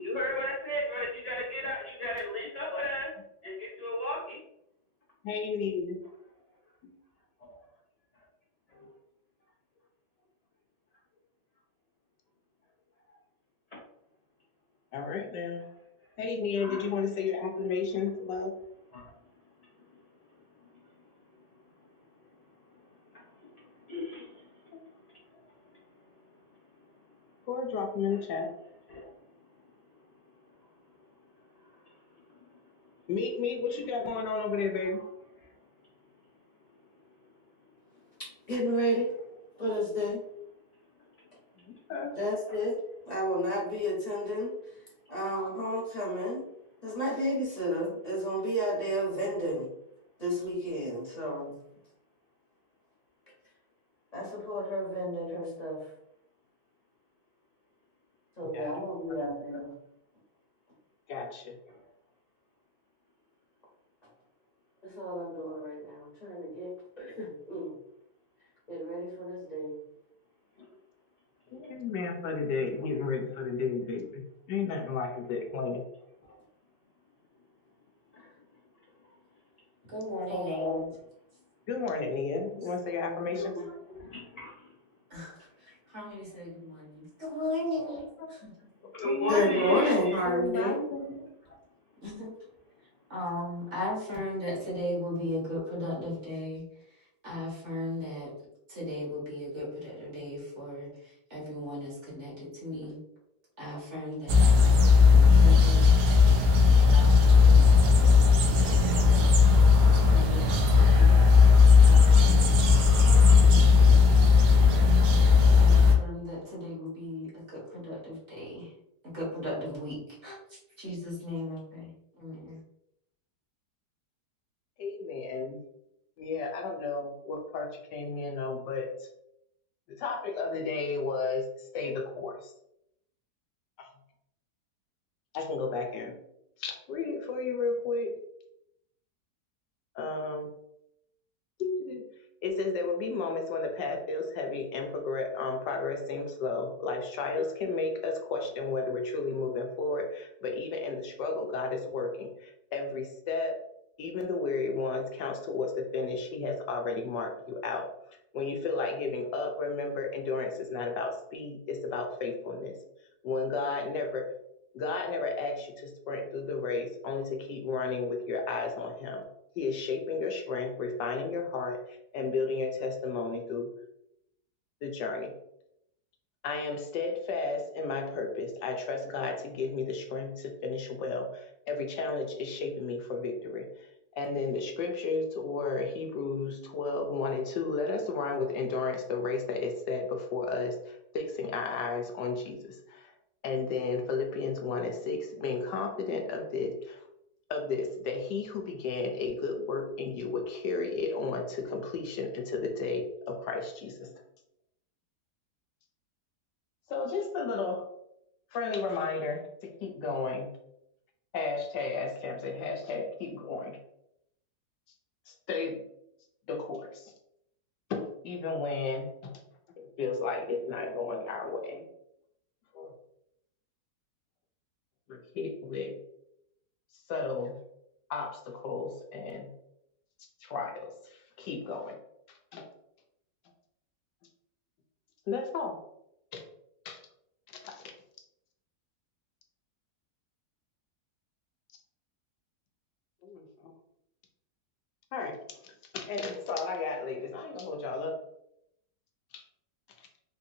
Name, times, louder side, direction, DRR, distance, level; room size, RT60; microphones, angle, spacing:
voice 1, 0.0-3.1 3.4-4.4 13.7-13.8 16.6-16.9 18.9-19.1 23.1-24.7 25.3-25.8 28.1-28.5 28.9-29.1 31.6-31.9 32.3-32.5 34.5-34.8 35.4-35.5 42.5-42.7 43.4-43.9 45.5-45.7 76.3-76.4 78.1-78.3 82.7-82.8 83.9-84.7 87.7-88.0 88.9-90.3, left 1 dB, 60° left, -6 dB, 0.4 m, -36 dB
voice 2, 5.2-6.0 14.9-15.6 16.2-18.5 24.7-24.8 27.5-28.5 33.1-35.0 38.9-39.1 41.6-42.1 58.5-58.8 59.1-59.2 61.1-61.6 71.5-75.8 81.7-83.5 88.9-90.0 90.2-91.3 124.8-125.6 126.2-129.1 129.9-131.5 131.7-132.5 133.8-133.9 135.3-136.2 136.6-138.2 139.9-140.5 141.6-142.1 142.4-153.6 154.0-157.9 158.3-162.8 163.2-164.3 164.7-169.2 169.6-173.7 174.8-175.3 176.4-183.9 184.1-193.1 193.4-197.0 197.5-204.1 206.9-207.9 208.5-210.5 211.3-213.8 215.3-215.8 216.5-217.1 217.9-219.4 219.8-221.9 222.7-222.9 225.1-226.0 227.1-227.6 228.1-229.5 230.4-230.9 231.4-232.0 232.5-232.7 235.3-235.8 236.3-236.4 236.8-237.0 237.5-237.9 243.2-243.7 245.1-245.4 245.9-248.2 249.3-249.4, left 4 dB, 90° left, 3 dB, 1.3 m, -33 dB
voice 3, 38.5-39.1 39.6-40.2 42.2-42.8 43.1-44.5 45.1-46.4 46.8-49.7 50.2-51.5 54.1-55.8 58.4-59.7 65.0-65.9 66.2-66.7 67.0-67.7 68.7-69.7 80.3-80.8 89.3-90.8, equal, 30° left, -5 dB, 1.0 m, -31 dB
voice 4, 79.9-80.9 82.4-82.6 82.9-84.0 85.1-88.5 92.0-92.3 93.1-98.3 98.7-103.0 103.6-105.9 106.9-109.2 109.8-111.2 111.8-113.6 114.4-114.8 115.6-118.7 119.0-122.6, left 1 dB, 45° right, -5 dB, 1.6 m, -37 dB
sound 1, 104.3-116.0, left 5 dB, 75° right, 1.2 m, -18 dB
3.8 x 2.7 x 2.5 m, 0.77 s
omnidirectional pair, 1.8 m